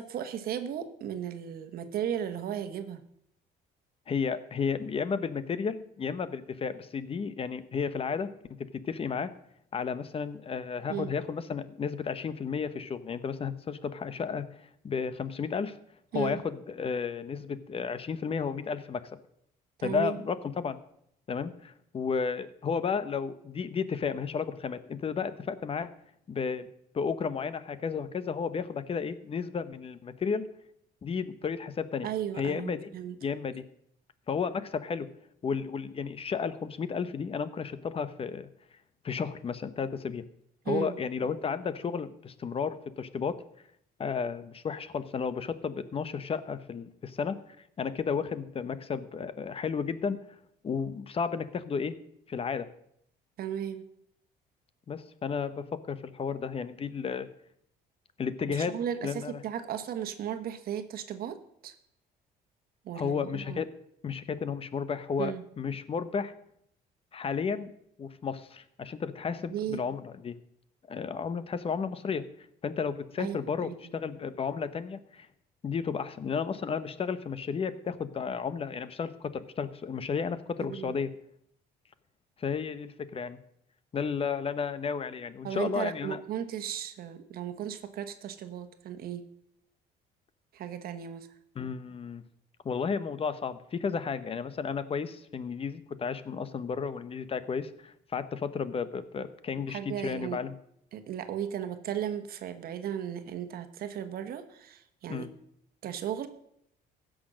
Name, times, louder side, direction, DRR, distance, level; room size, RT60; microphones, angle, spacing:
voice 1, 0.0-3.0 10.9-11.1 16.1-16.4 19.8-20.2 32.0-33.2 40.6-41.0 53.4-53.8 58.4-61.4 61.6-61.7 62.8-63.6 65.2-65.4 69.5-69.8 73.2-73.4 73.6-74.0 80.6-81.0 85.4-89.2 90.5-91.3 99.7-100.4 100.9-105.3 105.8-106.3, right 9 dB, 65° right, 9 dB, 1.2 m, -35 dB
voice 2, 4.1-8.3 8.8-9.3 9.7-14.5 14.8-15.8 16.1-19.1 19.8-20.8 21.3-25.9 26.3-26.7 26.9-30.5 31.0-32.1 32.4-32.9 33.2-33.6 34.3-35.1 35.4-38.5 39.0-40.2 40.7-43.4 44.0-47.4 47.8-50.2 50.6-51.9 52.3-52.7 54.9-57.3 58.2-58.7 59.0-59.4 62.9-63.7 64.0-66.3 67.1-67.7 68.0-70.4 70.9-72.3 72.6-75.3 75.6-81.1 82.4-83.4 83.9-86.2 91.5-92.2 92.6-100.5 105.1-105.3, left 6 dB, 35° left, 14 dB, 0.9 m, -33 dB
16.0 x 6.4 x 6.4 m, 0.72 s
cardioid pair, 110°, 17 cm